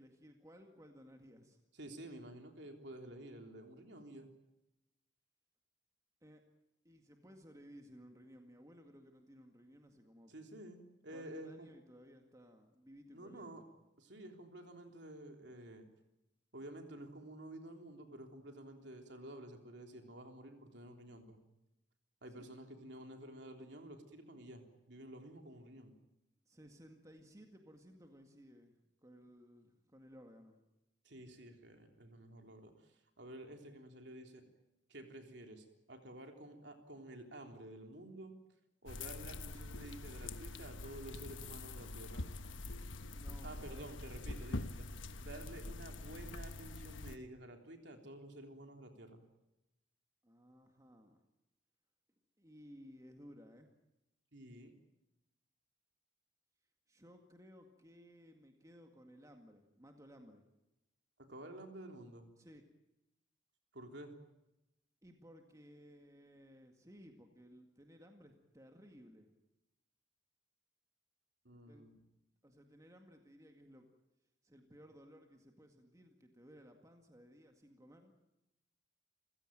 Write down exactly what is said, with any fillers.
elegir cuál, ¿cuál donarías? Sí, sí, me imagino que puedes elegir el de un riñón y yo. Eh, y se puede sobrevivir sin un riñón. Mi abuelo creo que no tiene un riñón hace como sí, sí. cuarenta eh, años y todavía está vivito y No, coleto. no, sí, es completamente... Eh, obviamente no es como uno vino al mundo, pero es completamente saludable, se podría decir. No vas a morir por tener un riñón. Pues. Hay personas que tienen una enfermedad del riñón, lo extirpan y ya. Viven lo mismo con un riñón. sesenta y siete por ciento coincide con el, con el órgano. Sí, sí, es que es lo mejor, la verdad. A ver, este que me salió dice... ¿Qué prefieres? ¿Acabar con, a, con el hambre del mundo o darle aceite gratuita a todos los seres humanos de la Tierra? No. Ah, perdón, te repito. Dice, darle una buena atención médica gratuita a todos los seres humanos de la Tierra. Ajá. Y es dura, ¿eh? Sí. Yo creo que me quedo con el hambre. Mato el hambre. ¿Acabar el hambre del mundo? Sí. ¿Por qué? Y porque, sí, porque el tener hambre es terrible. Mm. Ten, o sea, tener hambre te diría que es, lo, es el peor dolor que se puede sentir, que te duele la panza de día sin comer.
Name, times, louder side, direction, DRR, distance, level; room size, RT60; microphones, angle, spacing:
voice 1, 0.0-1.6 6.2-6.4 6.8-10.3 11.1-13.6 22.4-22.5 26.5-28.7 29.0-30.6 43.1-43.8 50.2-51.2 52.4-53.7 56.9-60.4 62.4-62.6 65.0-69.3 71.7-71.8 72.4-73.9 74.4-78.1, equal, 15° right, 4 dB, 2.1 m, -58 dB
voice 2, 1.7-4.3 10.3-11.7 13.1-13.6 14.0-15.9 16.5-21.4 22.2-25.9 31.0-34.4 34.9-38.3 38.8-42.2 43.4-49.2 54.3-54.7 61.2-62.3 63.7-64.1 71.5-72.0, right 1 dB, 60° right, 4 dB, 3.5 m, -51 dB
sound 1, 38.9-47.2, left 2 dB, 80° left, 1.3 m, -45 dB
28.5 x 16.0 x 9.1 m, 0.93 s
head